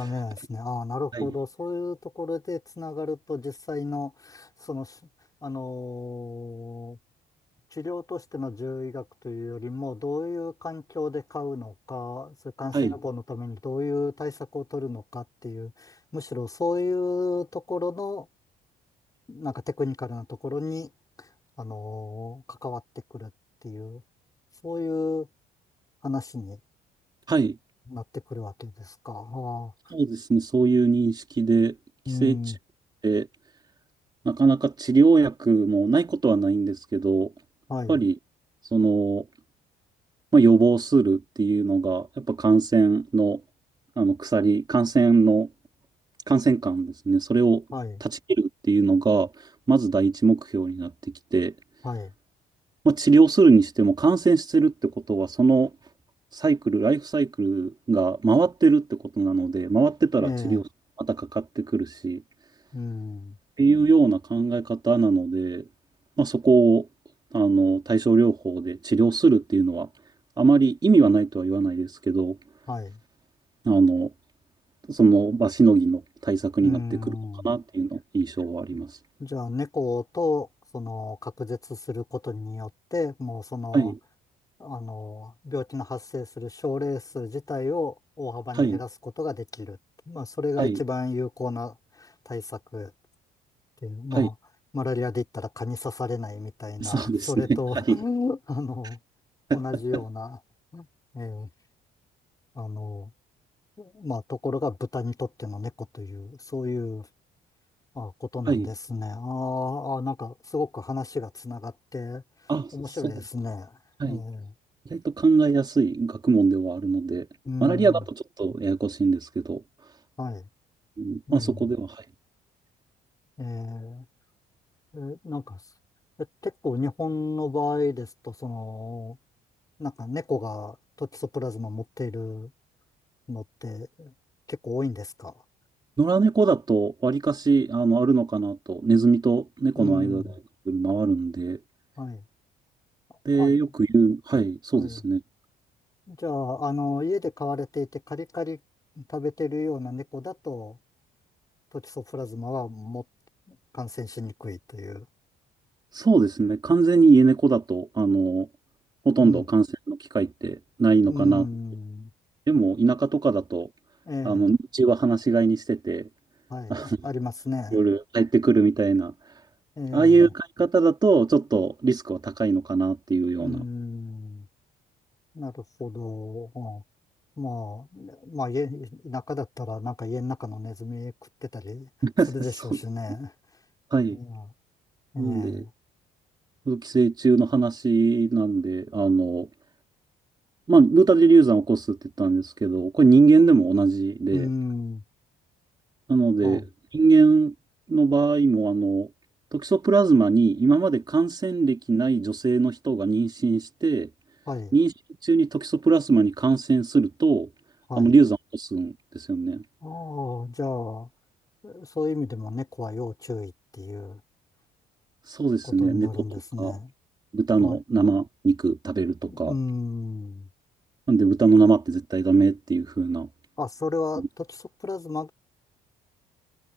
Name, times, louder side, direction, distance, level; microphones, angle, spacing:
voice 1, 0.0-5.0 5.4-7.0 7.7-18.3 19.3-20.9 21.2-21.3 21.6-22.8 23.1-23.3 23.6-24.0 24.6-25.3 26.0-26.6 27.9-29.7 32.1-32.6 37.7-38.1 47.7-48.0 51.8-52.1 60.2-60.6 62.7-63.4 72.7-73.0 76.6-77.5 78.7-78.8 79.2-80.5 80.7-83.9 84.6-89.8 90.1-92.9 93.8-94.3 94.7-99.0 99.5-100.4 100.7-100.9 101.1-101.5 102.5-103.1 103.8-107.1 107.9-112.2 112.7-113.8 114.0-114.5 117.4-118.0 120.2-120.5 121.3-121.7 123.4-124.0 124.9-125.6 126.2-129.2 129.8-132.5 133.3-134.1 134.5-135.3 139.8-140.3 142.0-142.2 143.3-143.5 144.7-145.0 146.1-148.6 149.0-150.8 151.7-153.0 153.5-155.1 159.2-159.5 161.1-162.1 164.1-164.5 166.5-167.8 169.8-170.3 173.4-174.5 175.3-176.8 177.4-181.1 181.4-181.9 182.3-183.3 184.1-184.5 185.1-185.7 194.3-195.0 196.4-196.6 204.5-204.7 207.9-208.1 209.8-211.1 211.6-214.2 215.6-216.9 217.6-217.8 219.2-220.5 223.6-225.3, left 3 dB, 20° left, 6.0 m, -32 dB
voice 2, 29.9-31.7 32.2-32.4 33.0-33.3 34.3-37.3 37.9-38.1 38.7-39.3 40.3-43.4 44.0-45.5 46.3-47.6 48.0-49.3 49.7-50.9 51.3-51.5 52.8-55.7 56.3-60.6 61.0-62.2 63.6-65.6 66.2-66.9 67.3-69.9 70.4-72.4 73.7-74.1 74.9-76.8 77.1-77.2 77.4-78.9 83.7-83.9 88.5-88.8 90.6-90.8 94.1-94.3 96.8-98.0 99.5-99.6 108.5-108.7 112.5-112.7 113.0-113.1 114.0-114.2 114.9-117.3 117.6-118.0 118.4-119.6 121.0-122.0 136.0-140.2 140.7-141.6 143.3-145.2 155.9-158.5 159.1-161.4 162.5-163.7 164.2-166.1 166.7-167.0 167.7-169.1 169.9-173.6 182.0-182.3 183.9-184.2 185.2-185.6 186.7-189.5 190.7-194.5 196.1-196.6 196.9-197.5 197.9-199.1 199.5-204.1 204.7-204.9 205.2-207.5 208.0-209.6 215.3-216.1 216.6-216.7 217.3-219.5 221.1-223.3, right 4 dB, 25° right, 3.8 m, -21 dB
cardioid pair, 110°, 17 cm